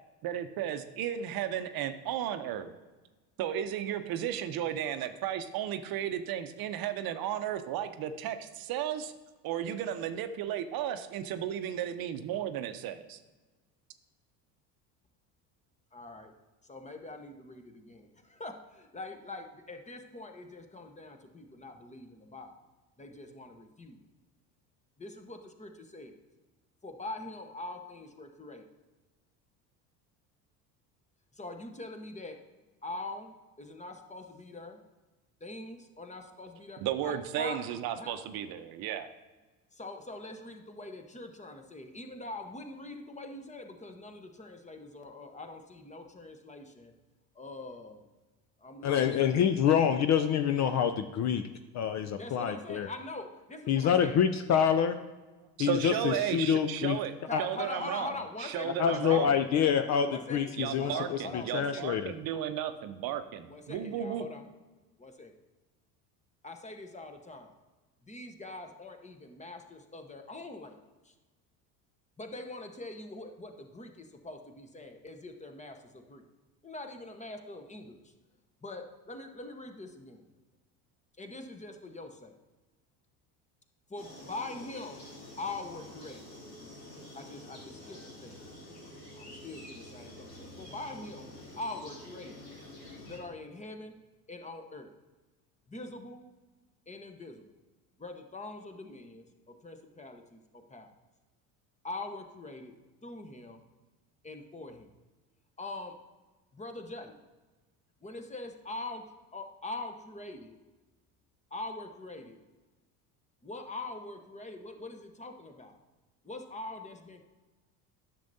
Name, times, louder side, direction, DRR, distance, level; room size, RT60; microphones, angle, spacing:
voice 1, 0.2-2.7 3.4-9.1 9.4-13.2 36.8-39.1 55.6-57.1 57.4-59.4 60.6-64.3, right 10 dB, 50° right, 9 dB, 0.7 m, -34 dB
voice 2, 15.9-16.3 16.6-22.5 23.0-24.0 25.0-26.1 26.8-28.7 31.4-32.4 32.8-33.3 33.6-34.8 35.4-37.6 38.0-38.2 39.7-46.9 47.3-48.0 48.6-49.2 52.2-54.2 57.3-59.2 60.1-60.4 60.8-61.8 63.5-64.5 65.0-65.3 66.4-67.5 68.0-70.8 71.0-71.1 72.2-76.2 76.6-78.1 78.6-80.2 81.2-82.4 83.9-85.1 85.4-86.2 87.1-88.4 89.1-92.4 93.1-94.0 94.3-94.9 95.7-96.2 96.9-97.6 98.0-100.9 101.8-102.7 103.0-103.6 104.2-104.9 105.6-105.9 106.5-107.1 108.0-109.0 109.3-110.6 111.5-112.4 113.4-115.8 116.2-117.2, left 2 dB, 15° left, 6 dB, 0.9 m, -43 dB
voice 3, 48.8-51.4 51.7-52.9 53.7-55.0 55.6-57.0 57.3-57.4 58.8-62.1, left 8 dB, 35° left, 9 dB, 0.5 m, -27 dB
sound 1, 84.0-93.2, left 1 dB, 85° left, 2.7 m, -48 dB
10.0 x 6.9 x 2.7 m, 1.2 s
hypercardioid pair, 75°, 48 cm